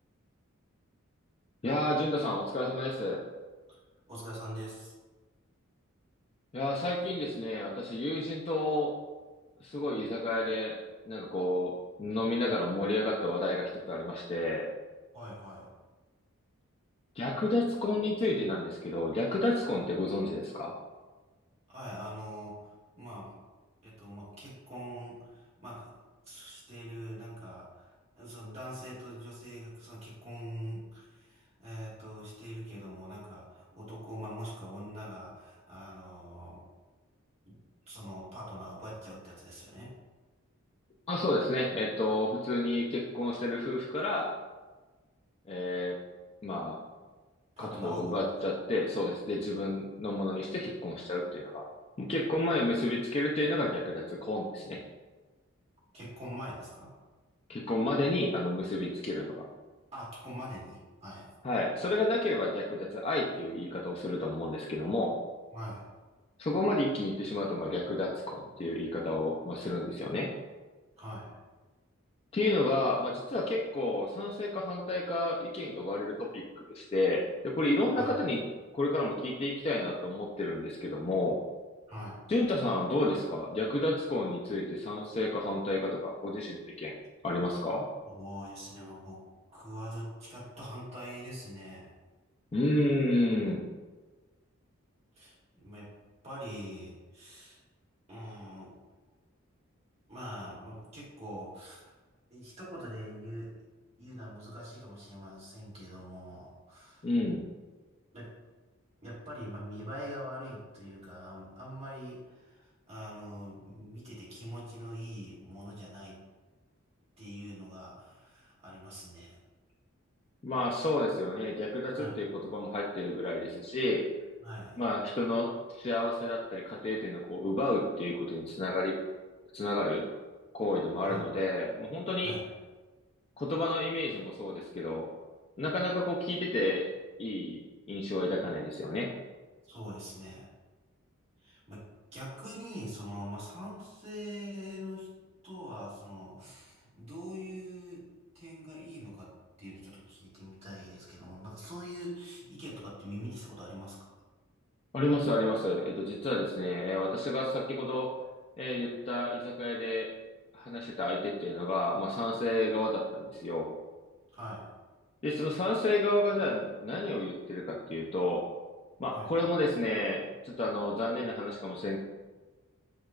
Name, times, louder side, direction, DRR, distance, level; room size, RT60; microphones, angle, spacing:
voice 1, 1.6-3.2 6.5-8.9 9.6-10.8 11.1-11.7 12.0-14.7 17.2-20.8 41.1-44.3 45.5-46.0 46.4-46.8 47.6-51.6 52.0-54.8 57.5-59.4 61.4-65.2 66.4-70.3 72.3-76.4 76.7-78.4 78.7-81.4 82.3-86.9 87.2-87.8 92.5-93.6 107.0-107.4 120.4-124.0 124.8-125.5 125.8-129.0 129.5-130.0 130.5-132.4 133.4-135.1 135.6-136.9 137.2-137.6 137.9-139.1 154.9-158.1 158.6-160.1 160.5-163.7 165.2-168.5 169.0-172.0, left 1 dB, 30° left, -2 dB, 0.3 m, -31 dB
voice 2, 4.1-4.9 15.1-15.7 21.7-23.3 23.8-26.0 26.2-36.6 37.5-37.6 37.9-39.9 47.6-48.1 55.9-56.9 59.9-61.3 65.5-65.8 71.0-71.3 77.9-78.2 81.9-82.2 88.0-89.2 89.5-91.9 95.1-95.9 96.2-97.6 98.1-98.7 100.1-101.8 102.3-103.5 104.0-107.1 108.1-108.3 109.0-116.2 117.2-119.4 121.9-122.2 124.4-124.8 131.0-131.2 132.2-132.4 139.6-140.5 141.4-141.8 142.1-145.1 145.4-148.0 148.3-154.1 164.3-164.7 169.1-169.3, equal, 30° right, -7 dB, 1.3 m, -44 dB
6.3 x 2.3 x 2.3 m, 1.3 s
head